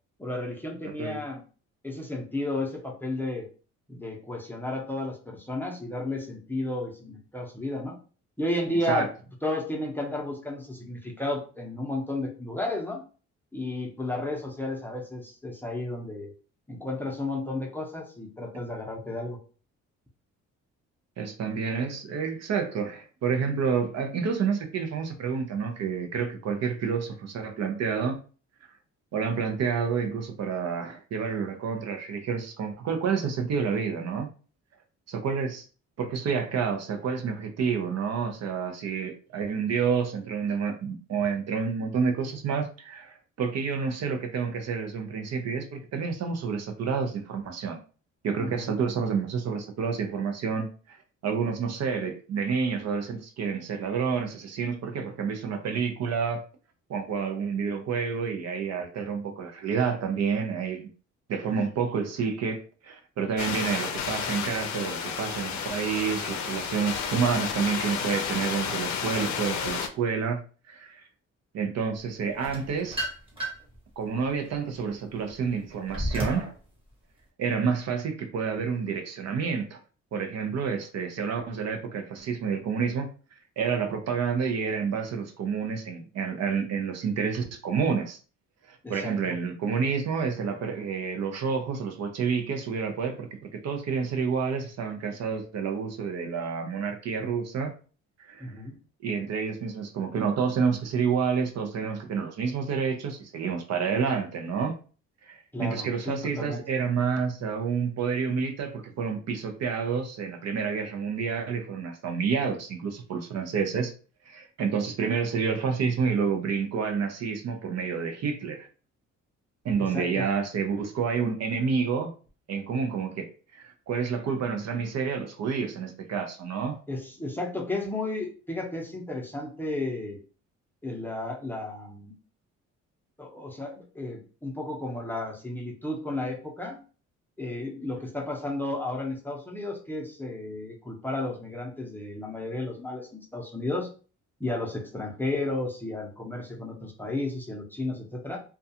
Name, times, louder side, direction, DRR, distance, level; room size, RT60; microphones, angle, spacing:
voice 1, 0.2-1.4 1.8-3.5 3.9-8.0 8.4-9.1 9.4-13.0 13.5-16.3 16.7-19.4 48.4-48.7 88.8-89.3 98.4-98.8 105.5-106.6 119.8-120.3 126.9-130.2 130.8-132.1 133.2-136.8 137.4-143.9 144.4-148.4, left 2 dB, 5° left, -1 dB, 0.6 m, -33 dB
voice 2, 21.2-28.2 29.1-34.3 35.1-35.7 36.0-47.8 48.2-51.0 51.2-56.4 56.9-60.8 61.3-70.4 70.7-71.0 71.5-73.0 74.0-76.5 77.4-79.8 80.1-83.1 83.6-88.2 88.7-97.8 98.2-98.6 99.0-104.8 105.2-113.9 114.3-118.7 119.6-122.1 122.5-126.8, right 6 dB, 60° right, 5 dB, 0.6 m, -29 dB
sound 1, 63.4-69.9, left 7 dB, 70° left, 0.5 m, -31 dB
sound 2, 72.4-73.8 74.3-76.6, right 1 dB, 20° right, 0.9 m, -33 dB
2.3 x 2.3 x 2.7 m, 0.38 s
cardioid pair, 90°, 30 cm